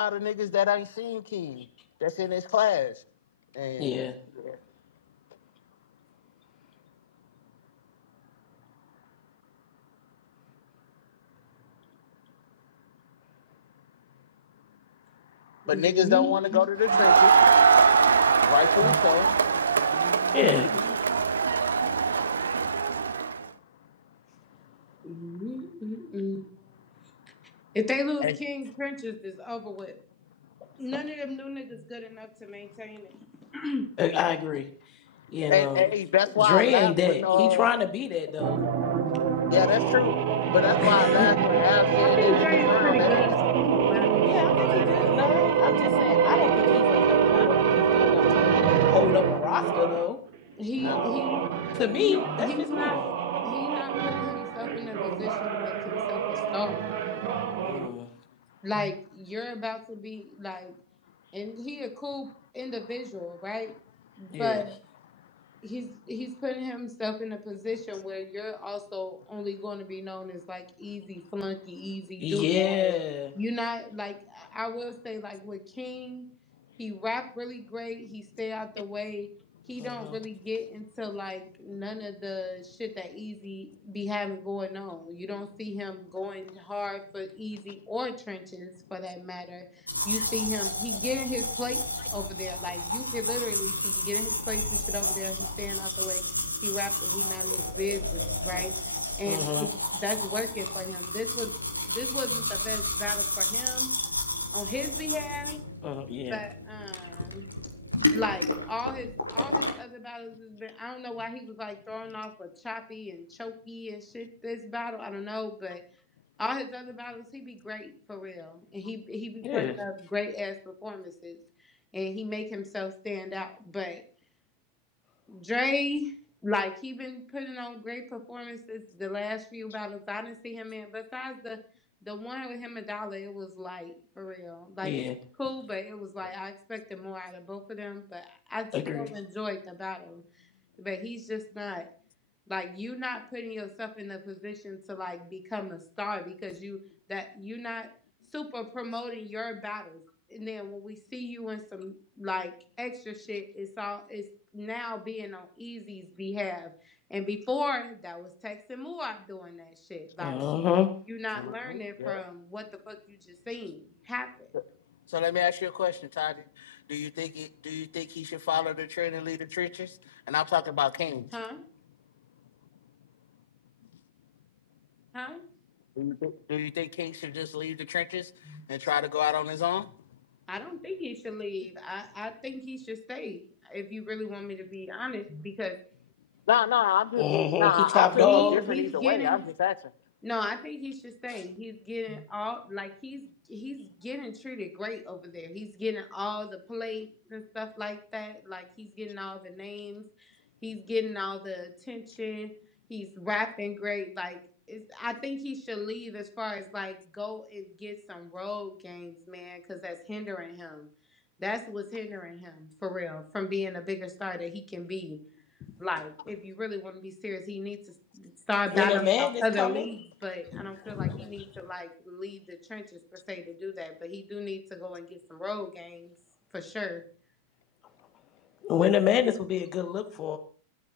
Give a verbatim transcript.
a lot of niggas that ain't seen King that's in his class. And yeah. yeah. But niggas don't want to go to the trenches. Rightfully so. Yeah. If they lose and King trenches, it's over with. None of them new niggas good enough to maintain it. I agree. You know, and, and that's why Dre ain't that. Uh, he trying to be that though. Yeah, that's true. But that's why I laughed when Av said that Dre is pretty good. Yeah, I think he did. No, I'm just saying. I don't think he's like a hold up a roster though. He no. he to me that's he's not. He's not putting himself in a position to make himself a star. Like, you're about to be, like, and he a cool individual, right? Yeah. But he's he's putting himself in a position where you're also only going to be known as, like, easy flunky, easy dude. Yeah. You're not, like, I will say, like, with King, he rap really great. He stay out the way. He don't uh-huh. really get into, like, none of the shit that Easy be having going on. You don't see him going hard for Easy or trenches, for that matter. You see him, he getting his plates over there. Like, you can literally see he getting his plates and shit over there. He's staying out the way. He rapping, he not in his business, right? And uh-huh. that's working for him. This was this wasn't the best battle for him on his behalf. Uh, yeah. But, um... like all his all his other battles has been, I don't know why he was like throwing off a choppy and choky and shit this battle. I don't know, but all his other battles he be great for real, and he he be yeah. putting up great ass performances, and he make himself stand out. But Dre, like he been putting on great performances the last few battles I didn't see him in. Besides the The one with him and Dollar, it was light, for real. Like, yeah. it's cool, but it was like, I expected more out of both of them, but I still enjoyed the battle. But he's just not, like, you not putting yourself in a position to, like, become a star because you, that you're not super promoting your battles. And then when we see you in some, like, extra shit, it's all, it's now being on Easy's behalf. And before, that was Tex and Muab doing that shit. Like, uh-huh. you're not uh-huh. learning yeah. from what the fuck you just seen happen. So let me ask you a question, Toddy. Do you think he, do you think he should follow the trend and lead the trenches? And I'm talking about King. Huh? Huh? Do you, think, do you think King should just leave the trenches and try to go out on his own? I don't think he should leave. I, I think he should stay, if you really want me to be honest, because... No, no, I'm just mm-hmm. nah, he top dog. Different either way. I'm just asking. No, I think he should stay. He's getting all like he's he's getting treated great over there. He's getting all the plates and stuff like that. Like he's getting all the names. He's getting all the attention. He's rapping great. Like it's, I think he should leave as far as like go and get some road games, man, because that's hindering him. That's what's hindering him for real from being a bigger star that he can be. Like, if you really want to be serious, he needs to start battling other leagues, but I don't feel like he needs to, like, lead the trenches, per se, to do that. But he do need to go and get some road games, for sure. Winter Madness would be a good look for him.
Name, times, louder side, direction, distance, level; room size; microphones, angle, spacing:
voice 1, 0.0-1.7 2.0-2.9 3.5-4.0 4.4-4.6 15.7-17.3 18.5-19.3 20.4-20.5 28.2-28.3 35.5-37.7 38.6-39.0 39.5-40.2 40.5-43.2 50.8-51.1 90.2-90.3 161.3-162.2 165.1-169.9 170.3-171.2 176.0-178.3 178.7-179.9 186.5-187.2 187.6-189.7, left 11 dB, 60° left, 0.6 m, -26 dB
voice 2, 3.8-4.1 19.8-20.0 20.3-20.7 34.0-34.7 35.3-35.8 36.4-38.6 40.8-41.3 44.3-48.5 48.9-50.2 51.7-53.1 57.6-58.1 64.3-64.6 72.2-73.3 79.8-80.2 99.3-99.7 105.8-106.4 119.4-119.7 134.8-135.1 138.7-139.1 160.2-160.9 187.2-188.6 191.3-191.4 218.7-219.8 220.5-221.5 228.6-230.4, left 10 dB, 35° left, 2.1 m, -27 dB
voice 3, 15.6-17.0 18.8-19.0 19.8-20.9 25.0-26.5 27.7-30.0 30.8-33.1 33.5-33.9 39.0-39.2 41.5-41.6 42.0-44.2 45.7-45.8 50.6-51.5 52.0-53.0 53.4-57.0 58.6-60.7 61.3-62.3 62.5-63.7 64.2-64.7 65.6-72.9 73.3-76.3 76.8-79.3 79.7-91.8 92.1-96.2 96.6-101.5 101.9-103.9 104.5-105.6 106.3-107.5 108.1-115.8 116.4-124.0 125.3-126.1 126.4-131.6 132.0-134.9 135.4-140.2 140.8-141.9 142.5-146.8 147.1-147.9 148.3-150.0 150.3-154.2 154.5-160.5 161.1-164.5 171.3-171.6 175.1-175.5 178.4-178.6 180.5-185.8 188.2-189.4 190.2-200.3 200.6-202.5 202.9-204.4 204.7-210.9 211.4-215.2 215.8-217.8 218.2-226.1 226.5-227.1, left 3 dB, 10° left, 2.8 m, -36 dB
Crowd, 16.8-23.4, right 5 dB, 75° right, 0.6 m, -21 dB
sound 1, 38.4-50.1 50.7-57.9, right 7 dB, 50° right, 1.8 m, -24 dB
sound 2, 89.9-109.7, left 1 dB, 85° left, 1.6 m, -31 dB
23.5 x 8.7 x 4.5 m
figure-of-eight pair, 90°, 0 cm